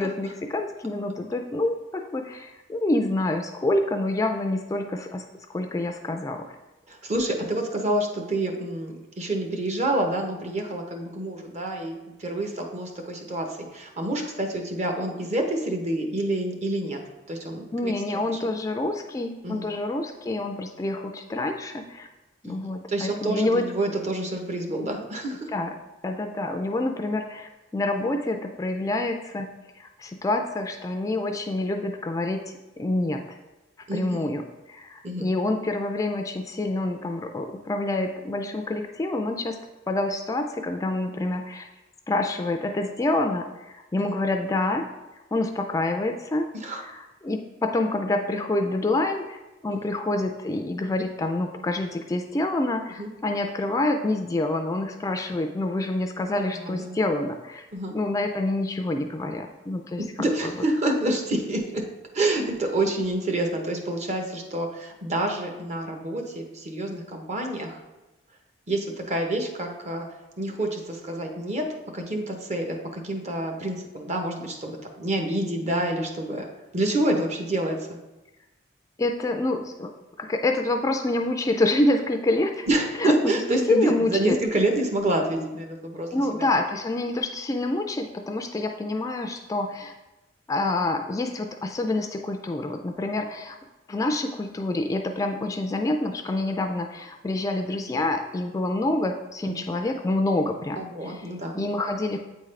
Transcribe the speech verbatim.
мексиканскими нотами, то это, ну, как бы, не знаю сколько, но явно не столько, сколько я сказала. Слушай, а ты вот сказала, что ты еще не переезжала, да, но приехала как бы к мужу, да, и впервые столкнулась с такой ситуацией. А муж, кстати, у тебя, он из этой среды или, или нет? То есть он... Не, не, он тоже русский, он mm-hmm. тоже русский, он просто приехал чуть раньше. Вот. То есть он тоже, него... для него это тоже сюрприз был, да? Да, да, да, да. У него, например, на работе это проявляется в ситуациях, что они очень не любят говорить «нет» впрямую. Mm-hmm. И он первое время очень сильно, он там управляет большим коллективом, он часто попадал в ситуации, когда он, например, спрашивает, это сделано? Ему говорят да, он успокаивается, и потом, когда приходит дедлайн, он приходит и, и говорит там, ну покажите, где сделано, они открывают, не сделано, он их спрашивает, ну вы же мне сказали, что сделано, ну на это они ничего не говорят, ну то есть как-то вот. Подожди. Это очень интересно. То есть получается, что даже на работе в серьезных компаниях есть вот такая вещь, как не хочется сказать «нет» по каким-то целям, по каким-то принципам, да, может быть, чтобы там не обидеть, да, или чтобы... Для чего это вообще делается? Это, ну, этот вопрос меня мучает уже несколько лет. То есть ты за несколько лет не смогла ответить на этот вопрос? Ну да, то есть он меня не то что сильно мучает, потому что я понимаю, что есть вот особенности культуры. Вот, например, в нашей культуре, и это прям очень заметно, потому что ко мне недавно приезжали друзья, их было много, семь человек, ну много прям. Ого, ну да. И мы ходили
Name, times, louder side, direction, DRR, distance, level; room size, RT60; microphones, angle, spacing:
voice 1, 0.0-5.2 5.5-6.5 17.7-22.1 22.4-23.6 25.5-25.7 26.0-29.5 29.8-32.4 32.8-33.4 33.9-34.4 34.7-39.6 39.9-41.7 42.1-44.9 45.3-46.5 46.8-49.4 49.6-57.6 57.9-60.3 79.0-79.9 80.2-82.7 83.0-84.4 86.1-89.9 90.5-93.6 93.9-102.2, left 2 dB, 20° left, 5 dB, 0.3 m, -27 dB
voice 2, 6.9-17.0 17.3-17.9 18.4-18.5 19.4-19.7 22.4-25.5 33.9-34.3 35.0-35.3 44.0-44.1 46.5-46.8 49.7-49.9 53.0-53.1 56.4-57.0 57.7-57.9 60.2-61.8 62.1-67.8 68.7-70.1 70.4-71.7 71.9-74.7 75.0-76.4 76.7-78.0 82.7-86.5 99.4-99.6 100.8-101.6, right 1 dB, 40° right, 2 dB, 0.8 m, -28 dB
8.4 x 3.6 x 3.2 m, 1.1 s
head